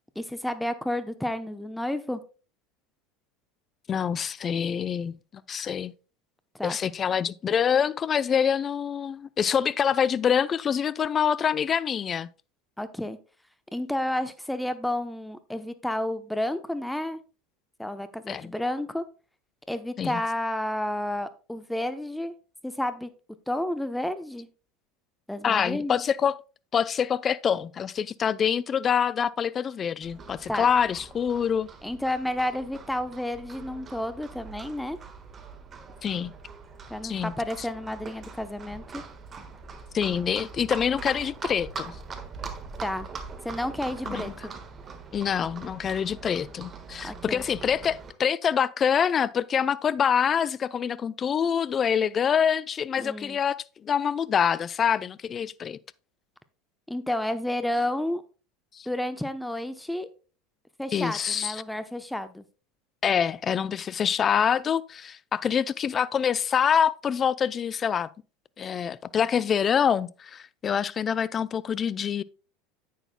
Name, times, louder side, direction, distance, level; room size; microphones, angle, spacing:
voice 1, 0.2-2.2 6.5-6.8 12.8-13.2 13.7-17.2 17.8-19.0 19.7-22.3 22.6-23.1 23.5-24.5 25.3-26.0 30.5-30.7 31.8-35.0 36.9-39.0 42.8-43.1 43.4-44.5 47.0-47.4 53.0-53.4 56.9-58.2 58.9-60.1 60.8-62.4, left 1 dB, 5° left, 0.8 m, -31 dB
voice 2, 3.9-5.9 6.6-12.3 18.3-18.5 20.0-20.2 25.4-26.4 26.7-31.7 36.0-36.3 37.0-37.3 37.6-37.7 39.9-42.0 44.1-44.3 45.1-53.6 53.8-55.8 58.7-58.9 60.9-61.6 63.0-68.1 68.6-72.2, left 7 dB, 35° left, 0.4 m, -26 dB
Livestock farm animals working animals, 30.0-48.1, right 5 dB, 30° right, 1.4 m, -42 dB
10.0 x 9.0 x 2.2 m
hypercardioid pair, 75°, 0 cm